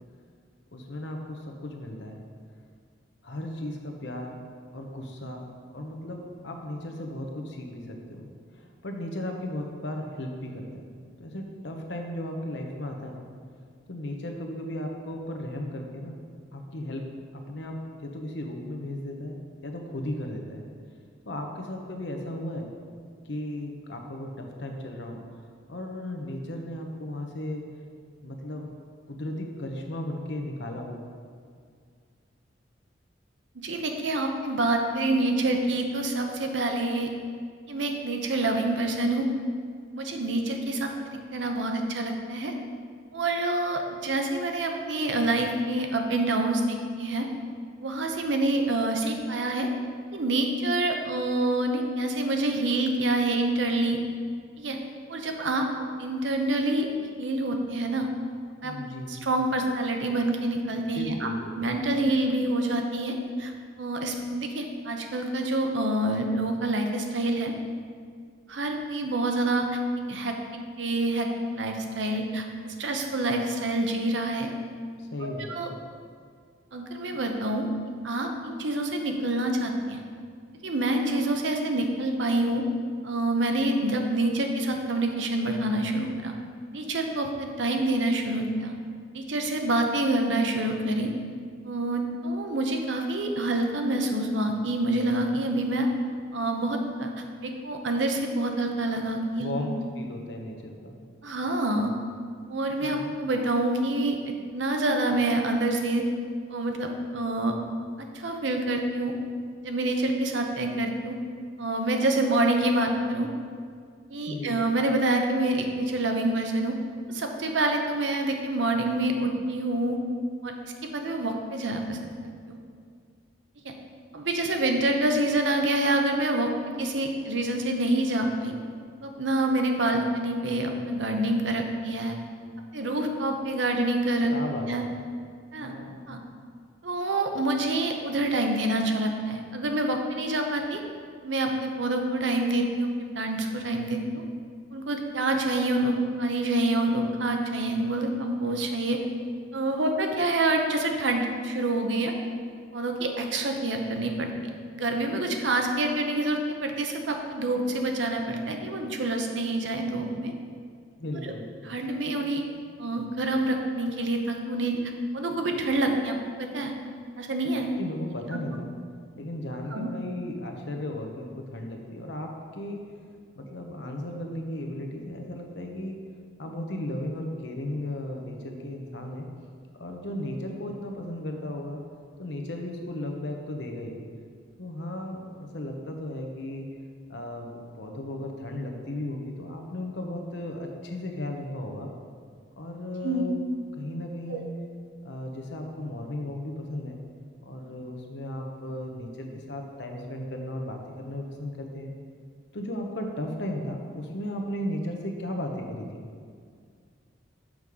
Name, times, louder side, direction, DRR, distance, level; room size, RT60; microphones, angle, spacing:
voice 1, 0.7-2.2 3.2-4.4 4.7-5.4 5.7-8.3 8.8-10.9 11.2-13.3 13.9-16.2 16.5-17.1 17.5-19.4 19.6-20.6 21.2-22.7 23.3-25.2 25.7-27.6 28.2-28.7 29.1-31.0 58.6-59.1 61.0-61.8 75.0-75.8 99.4-101.0 102.8-103.1 114.3-114.6 134.3-134.9 135.6-136.2 161.0-161.5 167.8-168.7 169.1-172.9 173.4-176.0 176.4-179.3 179.8-181.8 182.2-183.9 184.6-186.7 187.1-191.9 192.6-193.4 193.7-194.5 195.0-197.0 197.4-201.9 202.5-206.0, left 1 dB, 70° left, 3 dB, 0.9 m, -35 dB
voice 2, 33.6-37.1 37.7-39.3 39.9-42.5 43.1-47.3 47.8-49.7 50.1-54.0 54.6-54.8 55.1-55.7 56.0-56.9 57.2-58.1 58.6-58.7 59.1-61.3 61.6-63.5 63.8-67.5 68.5-69.8 70.1-71.3 71.5-74.5 75.2-75.7 76.7-77.7 78.0-80.0 80.6-82.6 83.0-86.3 86.7-88.7 89.1-91.1 91.6-95.9 96.3-99.7 101.2-101.9 102.5-106.0 106.5-107.5 108.0-109.1 109.6-111.2 111.6-113.3 114.1-116.8 117.1-120.0 120.4-122.1 122.5-122.6 123.6-123.7 124.1-126.5 126.8-128.6 129.0-132.2 132.7-134.3 134.7-134.8 135.5-135.7 136.1-136.2 136.8-140.8 141.2-144.2 144.7-149.0 149.5-152.1 152.7-160.3 161.2-161.3 161.6-162.4 162.8-164.8 165.1-166.7 167.2-167.7 169.7-169.9 193.0-193.2 194.3-194.4, right 2 dB, 80° right, 4 dB, 0.8 m, -27 dB
6.3 x 5.5 x 4.8 m, 2.1 s
head